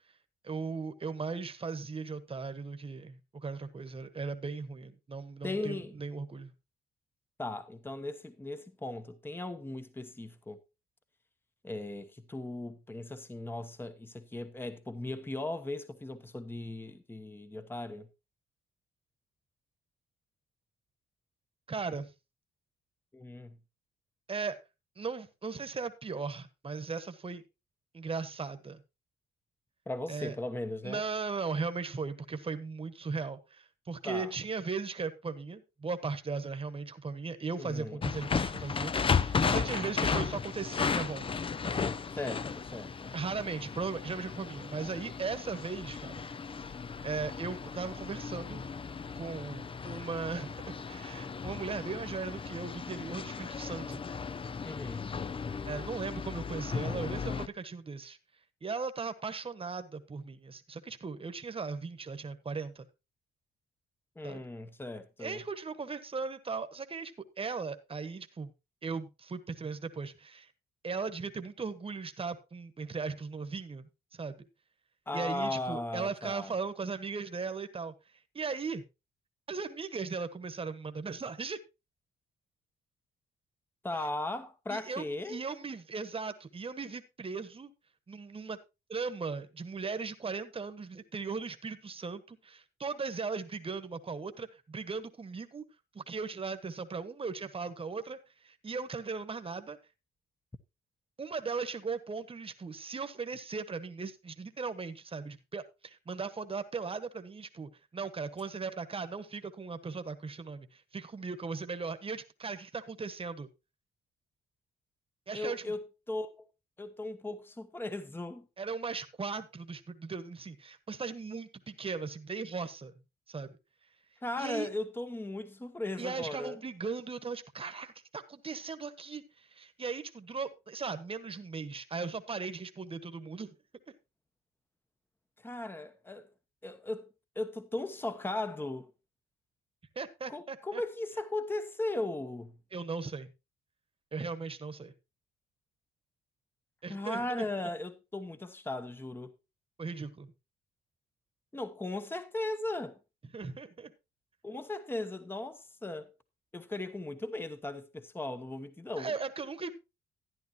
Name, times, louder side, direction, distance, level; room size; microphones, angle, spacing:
voice 1, 0.4-6.5 21.7-22.1 24.3-24.6 25.0-27.4 27.9-28.8 30.1-30.3 30.8-41.4 41.6-41.8 43.1-46.3 46.6-46.7 47.0-48.6 49.2-54.0 55.6-58.2 58.6-62.8 64.2-64.4 65.2-67.1 67.4-68.5 68.8-70.5 70.8-74.4 75.1-77.9 78.3-78.8 79.5-81.6 84.7-87.7 88.1-88.6 88.9-95.6 95.9-98.2 98.4-99.8 101.2-113.5 115.3-115.7 118.6-122.9 123.3-123.6 124.4-124.7 126.0-133.5 139.9-140.8 142.7-143.3 144.1-144.9 146.8-147.2 149.8-150.3 153.3-153.9 159.0-159.7, right 4 dB, 30° right, 1.3 m, -38 dB
voice 2, 5.4-5.9 7.4-10.6 11.6-18.1 23.1-23.6 29.9-31.0 34.0-34.3 37.6-38.0 39.5-39.9 42.1-43.1 54.6-55.1 64.2-65.4 75.1-76.5 83.8-85.4 115.3-116.4 116.8-118.5 124.2-126.6 135.4-136.3 136.6-137.1 137.4-138.9 140.3-142.6 146.9-149.3 151.5-153.0 154.4-156.1 156.5-159.2, left 2 dB, 10° left, 1.0 m, -37 dB
sound 1, 38.0-57.5, left 5 dB, 25° left, 0.5 m, -35 dB
12.5 x 10.5 x 2.9 m
cardioid pair, 90°, 20 cm